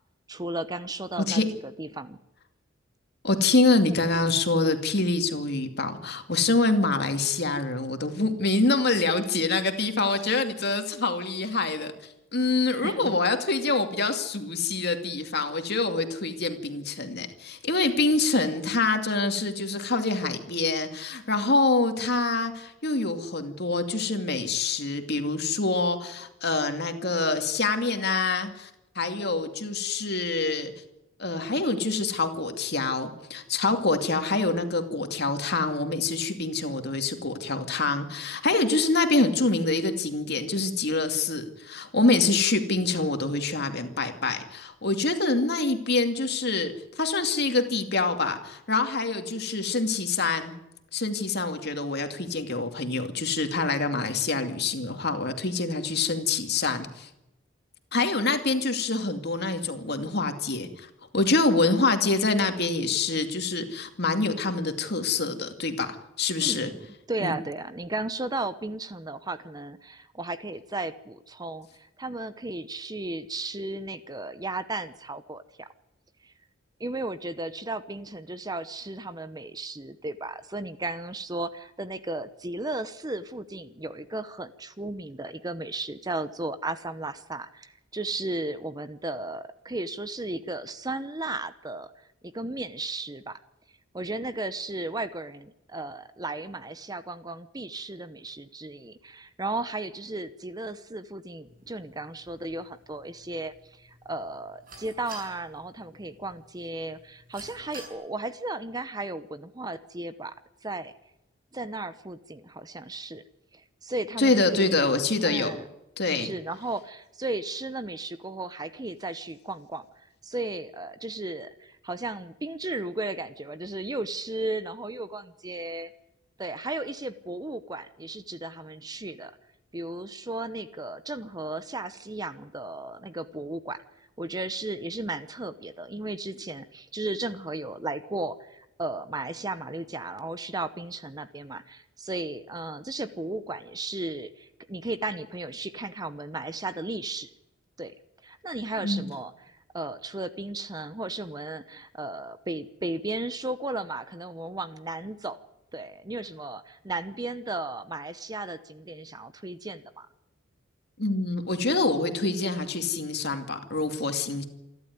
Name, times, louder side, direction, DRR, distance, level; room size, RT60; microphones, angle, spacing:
voice 1, 0.3-2.2 12.8-13.2 66.4-66.8 67.1-75.7 76.2-76.3 76.8-91.9 92.2-93.4 93.9-110.3 110.6-110.9 111.5-113.2 113.5-114.7 115.2-115.6 116.2-125.9 126.4-129.3 129.7-147.3 147.8-147.9 148.2-155.4 155.7-160.1, right 2 dB, 20° right, 13 dB, 0.8 m, -35 dB
voice 2, 3.2-11.9 12.3-28.7 29.0-30.7 31.2-50.5 50.9-57.1 57.9-60.9 61.1-66.7 67.2-67.3 114.2-115.6 116.0-116.3 148.8-149.1 161.0-164.4, left 3 dB, 55° left, 7 dB, 2.4 m, -26 dB
sound 1, 101.5-107.9, right 2 dB, 45° right, 7.2 m, -50 dB
28.0 x 12.0 x 9.5 m, 0.92 s
head